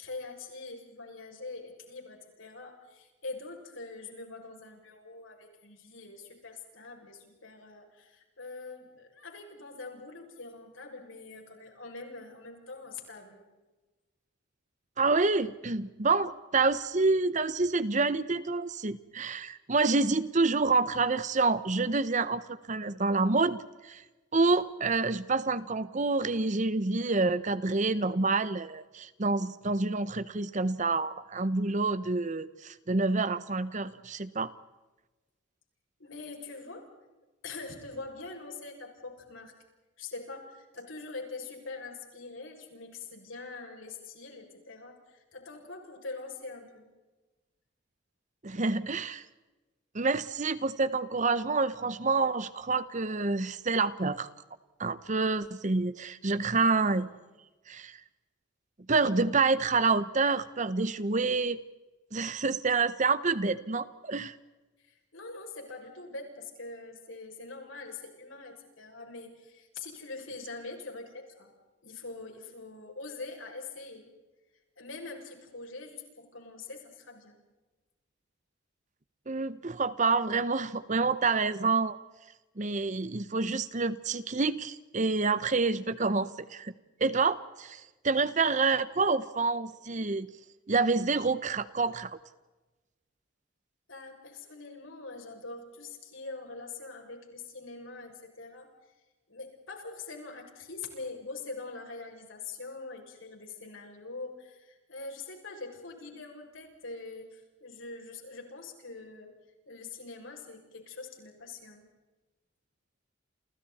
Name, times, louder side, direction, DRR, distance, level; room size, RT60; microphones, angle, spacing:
voice 1, 0.0-13.4 36.0-36.9 37.4-39.5 40.0-46.9 64.8-71.5 71.8-74.1 74.8-77.4 93.9-98.7 99.3-109.3 109.7-111.9, left 3 dB, 75° left, 2 dB, 6.6 m, -44 dB
voice 2, 15.0-24.0 24.3-34.5 48.4-49.2 49.9-54.3 54.8-57.1 57.7-58.0 58.9-61.6 62.1-64.4 79.3-82.0 82.6-86.7 87.0-90.3 90.7-92.2, right 3 dB, 40° right, 14 dB, 0.8 m, -28 dB
30.0 x 29.0 x 4.2 m, 1.2 s
head